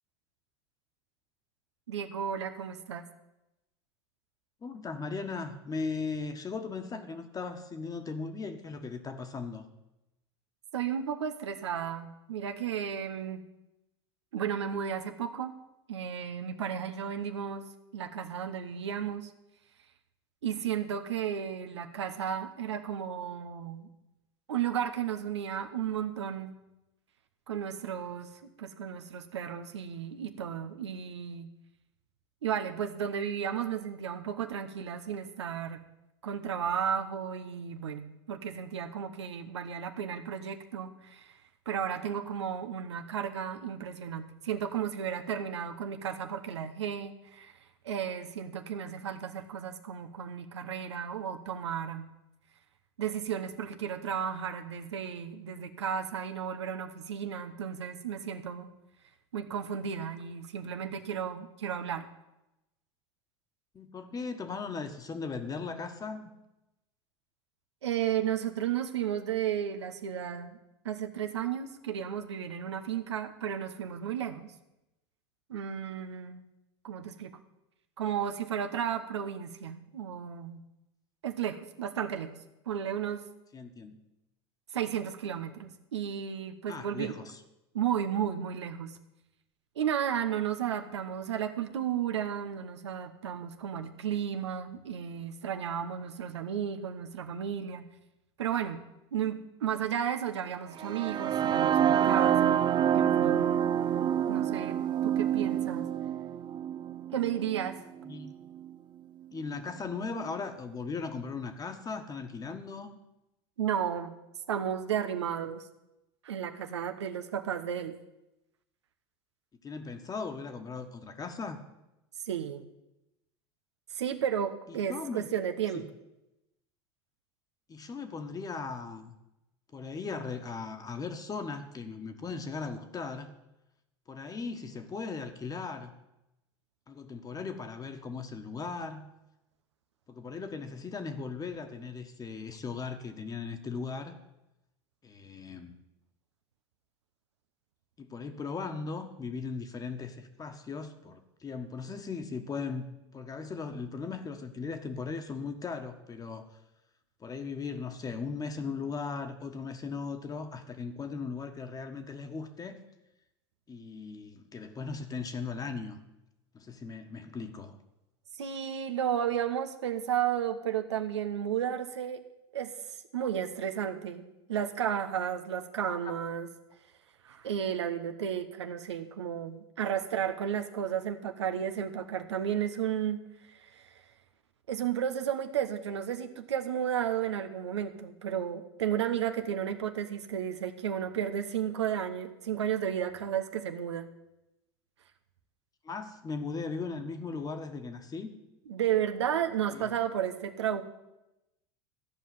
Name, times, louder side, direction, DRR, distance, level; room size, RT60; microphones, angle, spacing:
voice 1, 1.9-3.0 10.7-13.4 14.3-15.5 15.9-19.3 20.4-23.9 24.5-26.5 27.5-31.5 32.4-35.8 36.2-41.3 41.7-47.5 47.8-52.1 53.0-58.7 59.3-62.1 67.8-70.6 70.8-74.5 75.5-76.4 76.8-77.3 78.0-80.6 81.2-82.3 82.7-83.2 84.7-87.1 87.7-88.9 89.8-97.8 98.4-98.8 99.1-102.7 102.9-103.5 104.3-105.9 107.1-107.8 113.6-114.2 114.5-115.6 116.2-117.9 122.3-122.6 123.9-125.9 168.4-172.3 172.5-172.7 173.1-176.5 177.2-183.2 183.7-183.9 184.7-194.1 198.7-200.8, right 9 dB, 85° right, 7 dB, 1.0 m, -33 dB
voice 2, 4.6-9.7 63.7-66.3 83.5-84.0 86.7-87.4 108.0-108.3 109.3-112.9 119.6-121.6 124.7-125.3 125.7-125.9 127.7-129.2 129.7-133.3 134.1-135.9 136.9-139.1 140.1-144.2 145.0-145.8 148.0-156.4 157.2-162.8 163.7-166.0 166.5-167.8 175.8-176.0 195.8-198.3 199.7-199.9, left 4 dB, 25° left, 7 dB, 1.5 m, -38 dB
sound 1, 100.8-108.7, right 9 dB, 30° right, 0.5 m, -27 dB
13.5 x 5.5 x 9.4 m, 0.93 s
hypercardioid pair, 85°, 14 cm